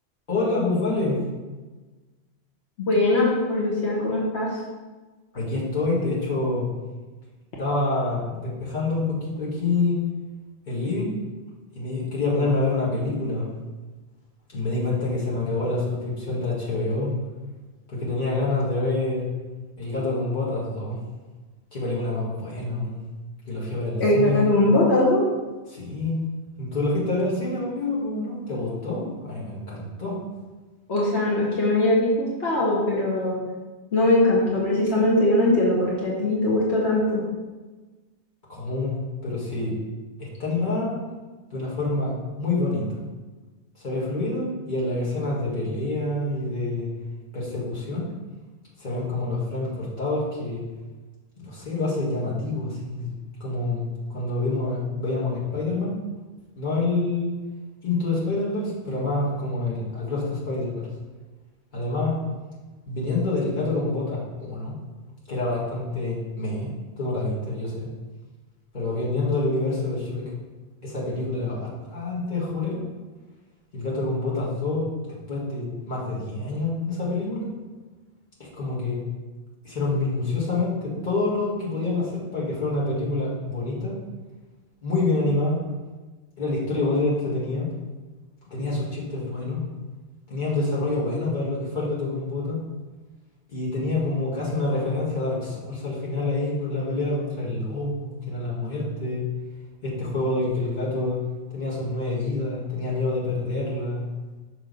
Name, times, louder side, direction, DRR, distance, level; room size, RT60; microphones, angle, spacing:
voice 1, 0.3-1.2 5.3-6.7 7.6-10.0 10.7-11.1 11.7-13.5 14.5-17.1 17.9-19.3 19.8-21.0 21.7-23.0 23.5-24.5 25.7-26.2 26.6-30.2 38.5-39.0 39.2-39.8 40.2-41.0 41.5-42.9 43.8-46.9 47.3-48.1 48.8-50.6 51.4-53.1 53.4-56.0 56.6-57.3 57.8-60.9 61.7-62.2 62.9-64.7 65.3-66.7 67.0-67.9 68.7-70.2 70.8-72.8 73.7-77.5 78.4-79.0 79.6-84.0 84.8-85.6 86.4-87.7 88.5-89.6 90.3-92.6 93.5-99.3 99.8-101.2 101.5-104.1, left 2 dB, 45° left, -7 dB, 1.9 m, -27 dB
voice 2, 2.8-4.5 24.0-25.2 30.9-33.4 33.9-37.2, left 1 dB, 85° left, -5 dB, 1.4 m, -21 dB
6.1 x 3.2 x 5.2 m, 1.3 s
omnidirectional pair, 1.1 m